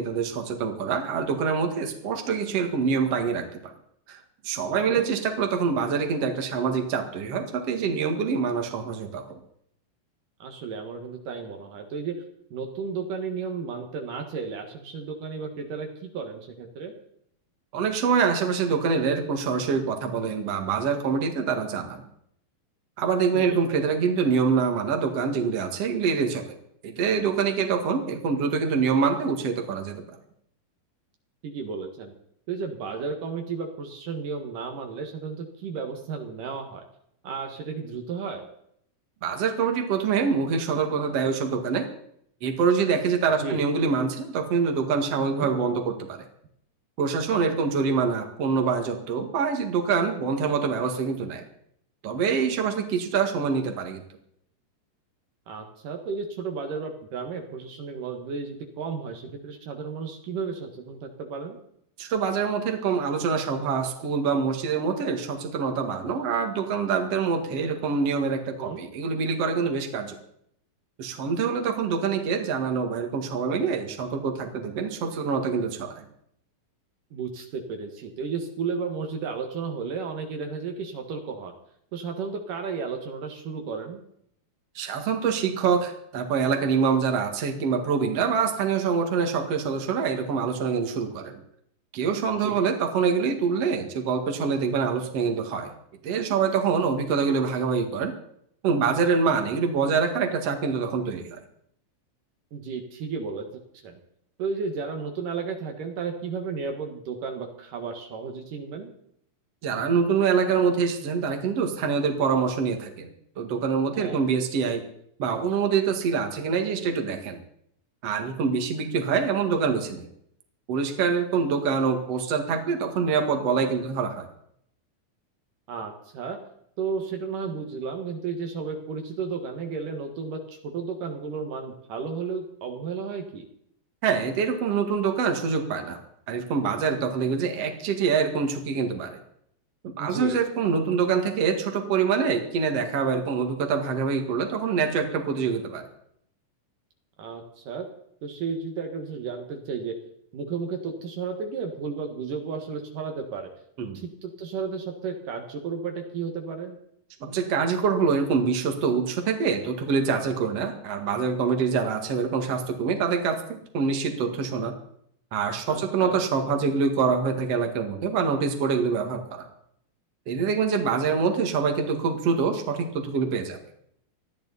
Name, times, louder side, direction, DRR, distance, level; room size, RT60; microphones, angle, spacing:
voice 1, 0.0-3.7 4.1-4.2 4.4-9.4 17.7-22.0 23.0-26.5 26.8-30.2 39.2-41.9 42.4-46.2 47.0-51.4 52.0-54.0 62.0-70.2 71.0-76.1 84.8-91.4 91.9-95.7 96.0-98.1 98.6-101.4 109.6-113.1 113.4-114.8 115.2-117.4 118.0-120.1 120.7-124.3 134.0-136.0 136.3-139.2 139.8-145.9 153.8-154.0 157.2-164.7 165.3-169.5 170.3-173.6, right 5 dB, 50° right, 4 dB, 2.8 m, -25 dB
voice 2, 4.7-5.1 10.4-12.2 12.5-16.9 23.3-23.6 31.4-32.1 32.5-36.8 37.2-38.5 43.4-43.6 45.2-45.5 55.5-61.6 68.6-68.8 77.1-81.5 81.9-84.0 92.4-92.6 102.5-103.4 103.8-104.0 104.4-108.9 113.9-114.2 125.7-126.4 126.8-133.4 140.0-140.4 147.2-147.9 148.2-150.0 150.3-153.5 153.9-156.8 165.7-166.2, right 5 dB, 70° right, 4 dB, 3.2 m, -33 dB
20.0 x 13.5 x 4.2 m, 0.69 s
omnidirectional pair, 3.9 m